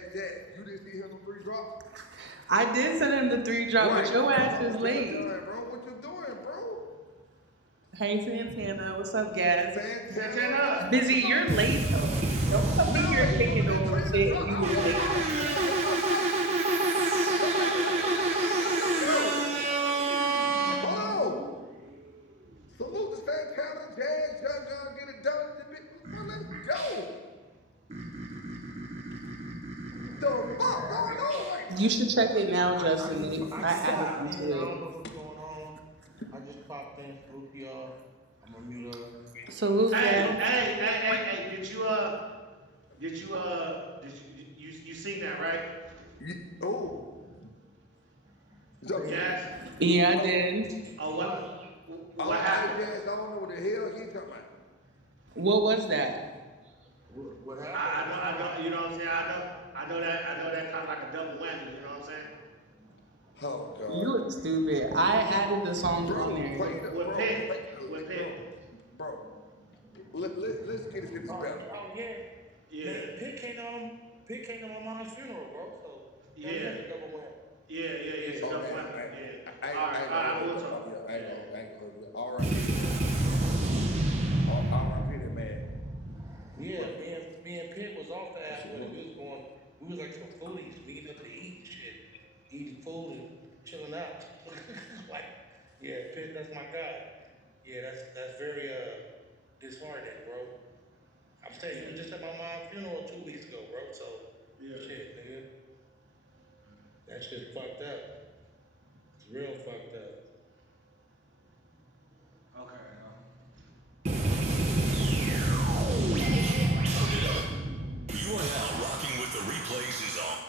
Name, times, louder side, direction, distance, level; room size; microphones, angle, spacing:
voice 1, 0.0-1.7 3.8-6.9 9.8-11.7 12.9-16.3 17.4-19.3 20.8-21.5 22.8-27.1 30.2-31.9 36.2-36.3 39.3-39.5 40.2-40.4 41.1-41.2 46.2-47.1 47.4-47.5 48.8-49.3 50.2-50.3 52.2-54.5 63.4-64.1 66.0-68.4 68.9-69.2 69.9-71.6 78.4-79.1 79.5-80.4 80.7-83.0 84.5-85.6 86.8-86.9 88.6-88.9, left 2 dB, 65° left, 1.9 m, -34 dB
voice 2, 2.1-5.2 7.9-9.7 10.8-12.1 12.5-15.0 31.7-34.7 39.5-40.4 49.8-50.7 55.3-56.2 63.9-66.6, right 2 dB, 70° right, 1.6 m, -27 dB
voice 3, 10.2-10.8 39.9-42.1 43.0-43.8 44.0-45.6 49.1-49.3 51.0-51.3 51.9-52.7 57.7-59.4 59.7-62.3 66.6-67.4 67.9-68.3 72.7-73.1 76.4-76.8 77.7-79.4 79.7-80.7 81.1-81.5 101.7-101.9 104.6-104.8 112.5-113.1, right 2 dB, 90° right, 3.3 m, -32 dB
voice 4, 11.5-21.4 21.8-22.4 26.0-26.9 27.9-30.2 31.1-31.5 33.6-34.2 52.6-52.7 58.3-58.6 78.7-78.8 82.4-86.5 114.0-120.4, right 2 dB, 35° right, 1.0 m, -29 dB
voice 5, 29.9-31.5 32.3-35.8 36.3-37.9 38.4-39.1 48.3-48.7 49.0-49.3 50.8-51.5 57.0-58.5 61.9-65.5 69.1-72.3 72.8-73.9 74.3-76.0 76.4-77.4 78.2-78.5 80.2-80.5 85.6-89.4 89.8-92.1 92.5-93.3 93.6-95.2 95.5-97.3 97.6-99.0 99.6-100.5 101.4-104.2 104.7-105.5 107.1-108.0 109.2-110.2 111.4-111.5 112.1-114.0, right 1 dB, 15° right, 2.2 m, -43 dB
14.5 x 13.5 x 5.5 m
head